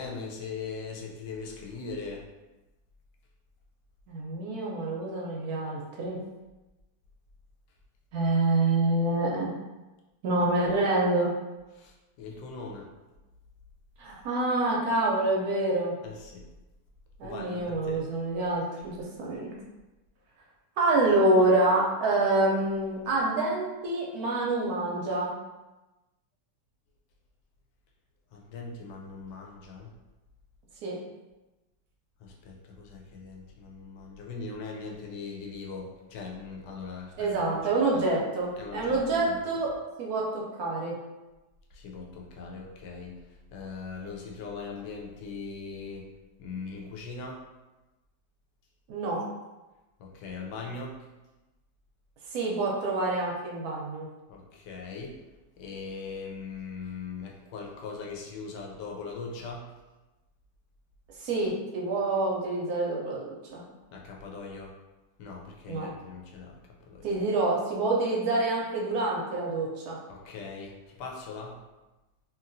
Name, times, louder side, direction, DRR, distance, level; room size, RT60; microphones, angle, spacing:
voice 1, 0.0-2.3 11.7-12.9 16.0-16.5 17.2-18.0 28.3-29.9 32.2-37.4 37.7-38.1 38.6-39.4 41.7-43.2 43.5-46.1 46.4-47.4 50.0-51.0 54.3-55.2 55.6-59.7 63.9-64.8 65.2-66.6 66.9-67.1 70.1-71.6, left 4 dB, 85° left, 0 dB, 1.2 m, -40 dB
voice 2, 4.1-6.2 8.1-9.5 10.2-11.3 14.0-15.9 17.2-19.5 20.8-25.3 30.8-31.0 37.2-39.7 40.0-40.9 48.9-49.2 52.3-54.1 61.2-63.6 65.7-65.9 67.0-70.0, right 2 dB, 70° right, -2 dB, 1.0 m, -27 dB
2.9 x 2.7 x 2.6 m, 1.1 s
omnidirectional pair, 1.8 m